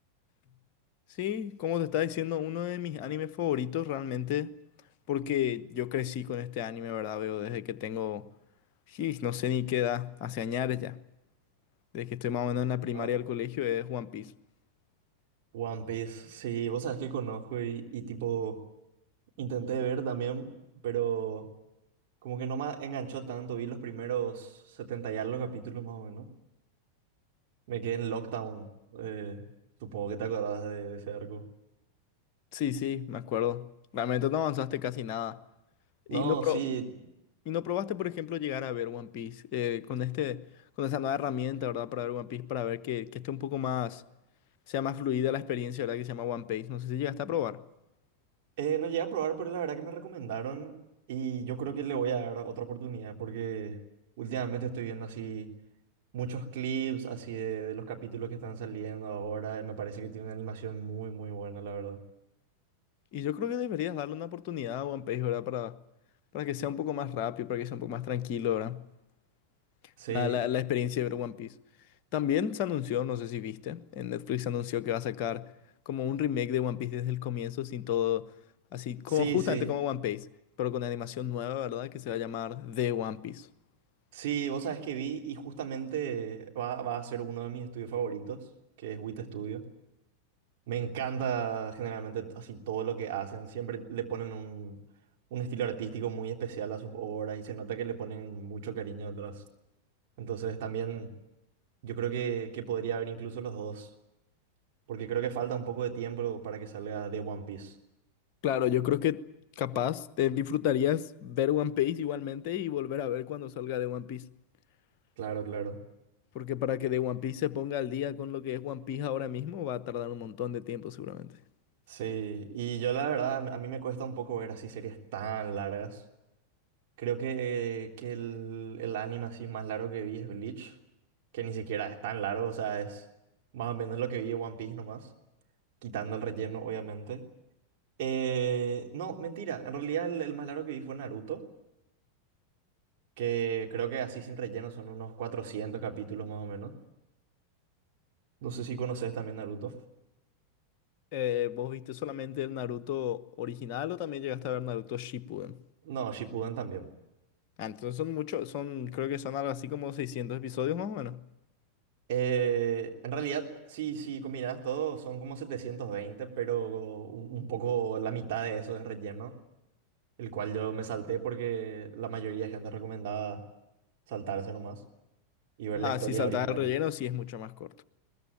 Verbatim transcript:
Sí, como te estaba diciendo, uno de mis animes favoritos realmente, porque yo crecí con este anime, ¿verdad? Veo desde que tengo, sí, no sé ni qué edad, hace años ya. Desde que estoy más o menos en la primaria del colegio es One Piece. One Piece, sí, vos sabés que conozco y, y tipo intenté ver también, pero como que no me enganchó tanto, vi los primeros setenta y algo capítulos más o menos. Me quedé en Lockdown, eh, supongo que te acordás de ese arco. Sí, sí, me acuerdo. Realmente no avanzaste casi nada. Y no, No, pro- sí, y no probaste, por ejemplo, llegar a ver One Piece eh, con este, con esa nueva herramienta, ¿verdad? Para ver One Piece, para ver que, que esté un poco más, sea más fluida la experiencia, ¿verdad? Que se llama One Piece. No sé si llegaste a probar. eh, no llegué a probar, pero la verdad que me recomendaron y yo creo que le voy a dar otra oportunidad porque últimamente estoy viendo así muchos clips así de, de los capítulos que están saliendo ahora y me parece que tiene una animación muy, muy buena, la verdad. Y yo creo que deberías darle una oportunidad a One Piece, ¿verdad? Para, para que sea un poco más rápido, para que sea un poco más tranquilo, ¿verdad? La, la, la Sí, experiencia de ver One Piece. También se anunció, no sé si viste, en Netflix se anunció que va a sacar como un remake de One Piece desde el comienzo, sin todo, así como sí, justamente como One sí. Piece, pero con animación nueva, ¿verdad? Que se va a llamar The One Piece. Sí, vos sabés que vi y justamente va, va a ser uno de mis estudios favoritos, que es WIT Studio. Me encanta generalmente así todo lo que hacen. Siempre le ponen un, un estilo artístico muy especial a sus obras y se nota que le ponen mucho cariño atrás. Entonces también yo creo que, que podría haber incluso los dos, porque creo que falta un poco de tiempo para que salga de One Piece. Claro, yo creo que capaz te disfrutarías ver One Piece igualmente y volver a ver cuando salga de One Piece. Claro, claro. Porque para que The One Piece se ponga al día con lo que es One Piece ahora mismo va a tardar un montón de tiempo seguramente. Sí, y yo la verdad, a mí me cuesta un poco ver así series tan largas. Creo que, que el, el anime así más largo que vi es Bleach, que ni siquiera es tan largo, o sea, es más o menos lo que vi de One Piece nomás, quitando el relleno, obviamente. Eh, no, mentira, en realidad el, el más largo que vi fue Naruto, que creo que así sin relleno son unos cuatrocientos capítulos más o menos. No sé si conoces también Naruto. Eh, ¿vos viste solamente el Naruto original o también llegaste a ver Naruto Shippuden? No, Shippuden también. Ah, entonces son muchos, son, creo que son algo así como seiscientos episodios más o menos. Eh, en realidad, sí, sí, combinadas todo, son como setecientos veinte pero un un poco la mitad de eso es relleno, el cual yo me salté porque la mayoría de gente recomendaba saltarse nomás y ver la Ah, si historia saltas el original. relleno, sí es mucho más corto.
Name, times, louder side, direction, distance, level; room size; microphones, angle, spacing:
voice 1, 1.2-4.5 5.1-8.3 8.9-11.0 11.9-14.3 32.5-33.7 33.9-35.4 36.1-36.6 37.4-40.4 40.8-44.0 44.7-47.6 63.1-65.8 66.3-68.8 70.1-71.6 72.1-75.5 75.9-78.3 78.7-80.3 80.6-83.5 108.4-109.2 109.6-114.3 116.3-121.3 151.1-155.6 157.6-161.2 175.8-177.7, left 10 dB, 45° left, 0.9 m, -32 dB
voice 2, 15.5-18.6 19.4-20.5 20.8-21.5 22.2-26.3 27.7-29.5 29.8-31.5 36.1-36.9 48.6-50.8 51.1-53.8 54.2-55.5 56.1-62.0 70.0-70.4 79.1-79.7 84.1-88.4 88.8-89.6 90.7-94.8 95.3-99.4 100.2-101.1 101.8-103.9 104.9-107.7 115.2-115.8 121.9-126.0 127.0-130.8 131.3-133.0 133.5-135.1 135.8-137.2 138.0-141.4 143.2-146.8 148.4-149.7 155.8-156.9 162.1-169.4 170.2-173.4 174.1-174.8 175.6-176.7, right 8 dB, 50° right, 3.3 m, -34 dB
22.0 x 20.5 x 9.0 m
figure-of-eight pair, 90°, 0 cm